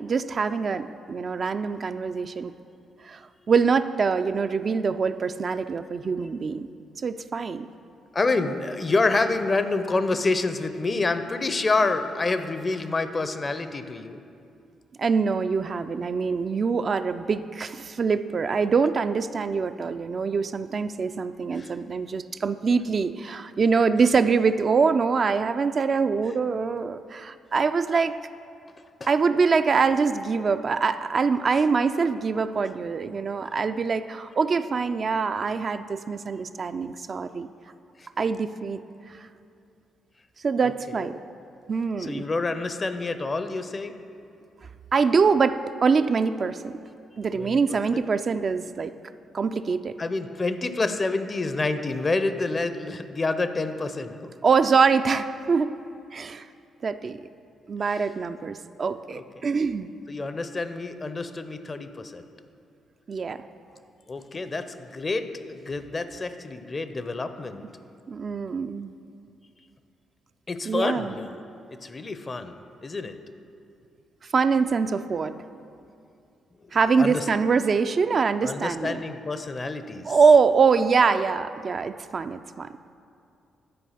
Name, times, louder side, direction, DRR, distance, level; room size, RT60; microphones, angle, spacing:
voice 1, 0.0-2.5 3.0-6.7 7.0-7.7 15.0-28.2 29.1-37.5 38.2-38.8 39.1-39.3 40.4-41.2 41.7-42.3 44.9-46.7 47.2-48.9 49.3-50.0 54.4-55.8 56.1-56.5 56.8-57.3 57.7-59.9 63.1-63.4 68.1-68.9 70.7-71.2 74.3-75.3 76.7-79.0 80.1-82.7, right 5 dB, 50° right, 9 dB, 0.3 m, -24 dB
voice 2, 8.1-14.2 21.5-21.7 29.0-29.1 31.5-31.6 38.0-38.1 40.6-40.7 42.0-43.9 47.4-48.0 50.0-54.3 59.1-59.2 60.1-62.2 64.1-67.6 70.5-71.4 71.7-73.2 77.0-77.3 78.4-80.2, left 3 dB, 35° left, 10 dB, 0.6 m, -28 dB
10.0 x 4.6 x 5.6 m, 2.5 s
hypercardioid pair, 45°, 0 cm